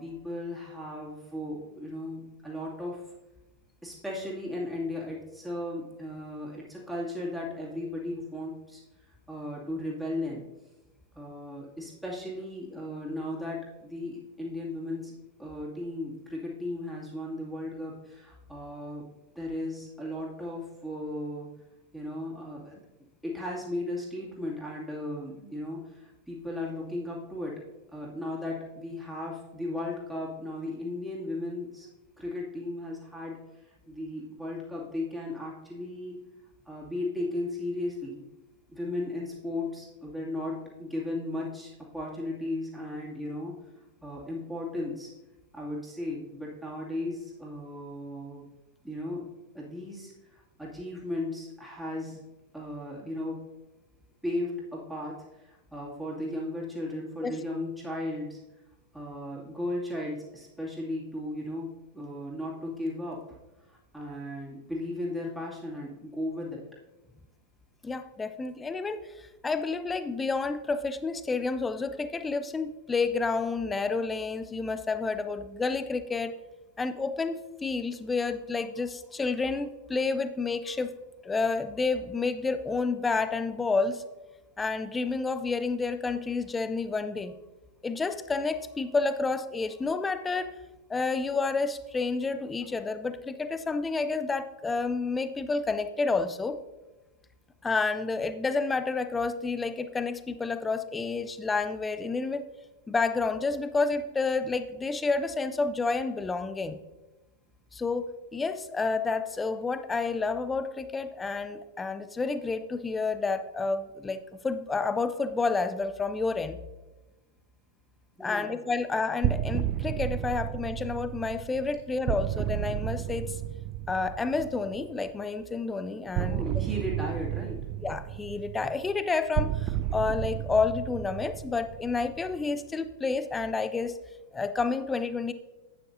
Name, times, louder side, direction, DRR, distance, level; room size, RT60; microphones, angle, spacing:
voice 1, 0.0-3.0 3.8-8.8 9.3-10.4 11.1-15.1 15.4-19.0 19.4-21.5 21.9-22.8 23.2-27.6 27.9-31.9 32.2-33.4 33.9-36.2 36.7-38.2 38.7-43.5 44.0-45.1 45.5-48.4 48.8-49.3 49.5-52.2 52.5-53.5 54.2-58.4 58.9-63.2 63.7-66.6 118.2-118.5 126.2-127.6, left 1 dB, 5° right, -5 dB, 2.3 m, -36 dB
voice 2, 67.8-76.3 76.8-80.9 81.2-84.0 84.6-87.4 87.8-90.5 90.9-96.6 97.6-102.4 102.9-106.8 107.7-116.6 118.2-123.4 123.9-126.4 127.8-134.0 134.3-135.3, left 4 dB, 15° left, 11 dB, 0.5 m, -30 dB
sound 1, 119.2-125.0 126.1-132.4, right 13 dB, 40° right, 0.4 m, -32 dB
11.0 x 9.0 x 2.7 m, 1.1 s
figure-of-eight pair, 90°, 0 cm